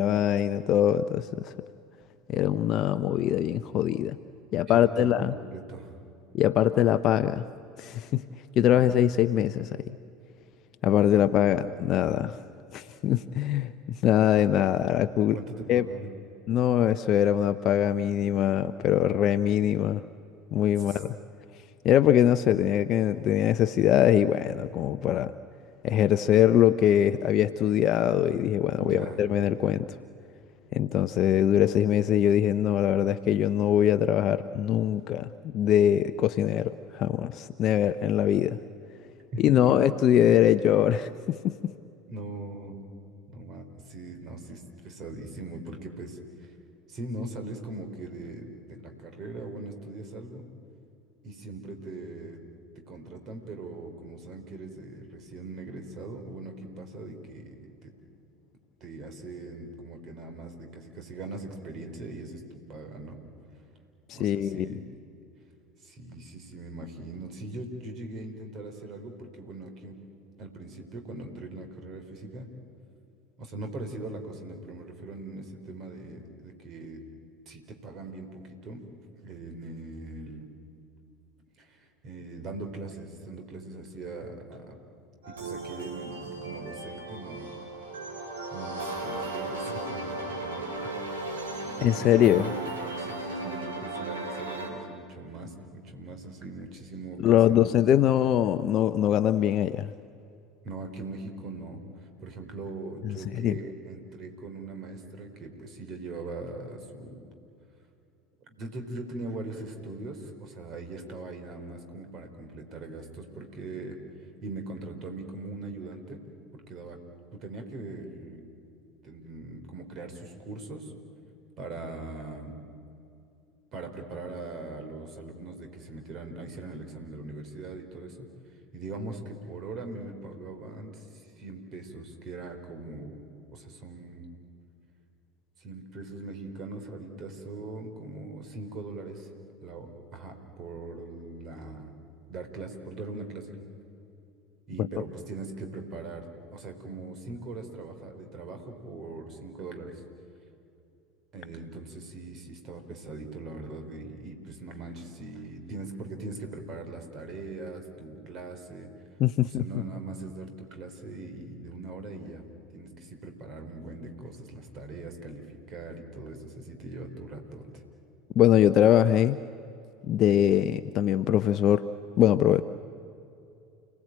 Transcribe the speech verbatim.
vaina, todo. Entonces, era una movida bien jodida. Y aparte la, Listo. y aparte la paga. Yo trabajé seis, seis meses ahí. Aparte la paga, nada. Nada de nada. La cul- ¿Cuánto te pagaban? eh, no, eso era una paga mínima, pero re mínima. Muy mala. Y era porque no sé, tenía que, tenía necesidades y bueno, como para ejercer lo que había estudiado y dije, bueno, voy a Ya. meterme en el cuento. Entonces duré seis meses y yo dije, no, la verdad es que yo no voy a trabajar nunca de cocinero, jamás, never en la vida. Y no, estudié derecho ahora. No, no mames, sí, no, sí es pesadísimo, porque pues, sí, no, sales como que de, de la carrera, bueno, estudias algo y siempre te, te contratan, pero como saben que eres de recién egresado, o bueno, aquí pasa de que te, te hacen como que nada más de casi casi ganas experiencia y esa es tu paga, ¿no? O sea, Sí, sí, sí, sí, sí, me imagino. Sí, yo, yo llegué a intentar hacer algo porque, bueno, aquí al principio, cuando entré en la carrera de física, o sea, no parecido a la cocina, pero me refiero en ese tema de, de que sí te pagan bien poquito en el, eh, dando clases, dando clases así a, a- y pues aquí en- como docente no, no se te paga recientemente te pagan bien. en serio. Sí, sí, sí, en cocina pensé que ganas mucho más, mucho más, así, muchísimo Los casi. docentes no, no, no ganan bien allá. No, aquí en México no. Por ejemplo, En yo serio. que entré con una maestra que pues sí ya llevaba su... Ya, ya- ya tenía varios estudios, o sea, ella estaba ahí nada más como para completar gastos porque... Y me contrató a mí como un ayudante porque daba... Tenía que ten- como crear sus cursos para para preparar a los alumnos de que se metieran, a hicieran el examen de la universidad y todo eso. Y digamos que por hora a mí me pagaban cien pesos, que era como, o sea, son cien pesos mexicanos, ahorita son como cinco dólares la, ho- ajá, por la, dar clase, por dar una clase. Y, pero Bueno, pues tienes que preparar, o sea, como cinco horas trabaja, de trabajo por cinco dólares. Eh, entonces sí, sí estaba pesadito, la verdad, y, y, pues no manches, sí, tienes, porque tienes que preparar las tareas, tu clase, o sea, no nada más es dar tu clase y de una hora y ya, tienes que sí preparar un buen de cosas, las tareas, calificar y todo eso, o sea, sí te lleva tu ratote. bueno, yo trabajé de también profesor, bueno, profe-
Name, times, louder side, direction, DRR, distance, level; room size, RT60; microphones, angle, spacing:
voice 1, 0.0-1.5 2.3-4.2 4.5-5.3 6.3-7.4 7.8-8.3 8.6-9.9 10.8-12.4 12.7-13.7 14.0-15.4 15.7-15.9 16.5-20.0 20.5-21.1 21.8-25.3 25.8-29.9 30.7-38.6 39.4-41.6 64.1-64.8 91.8-92.5 97.2-99.9 103.0-103.5 159.2-159.6 168.4-169.4 170.1-171.8 172.2-172.6, left 11 dB, 45° left, 11 dB, 0.6 m, -23 dB
voice 2, 4.7-5.9 8.7-8.9 15.3-16.1 20.8-21.0 28.8-29.2 39.3-39.4 39.7-39.8 42.1-42.8 43.3-46.5 46.9-50.4 51.2-52.4 52.8-57.9 58.8-63.2 64.1-64.8 65.8-70.0 70.4-72.5 73.4-77.0 77.5-78.9 79.2-80.5 81.6-84.8 85.3-87.5 88.5-90.9 91.6-92.4 93.0-97.7 100.6-107.3 108.5-114.0 114.4-116.2 116.5-117.0 117.3-118.5 119.0-120.9 121.6-122.5 123.7-128.3 128.7-133.2 133.5-134.3 135.6-139.3 139.6-141.9 142.3-143.6 144.7-150.0 151.3-158.9 159.4-162.4 162.7-167.7, right 2 dB, 45° right, 6 dB, 4.1 m, -41 dB
sound 1, 85.2-94.7, right 2 dB, 75° right, 4.6 m, -36 dB
29.5 x 18.5 x 9.2 m, 2.7 s
figure-of-eight pair, 70°, 0 cm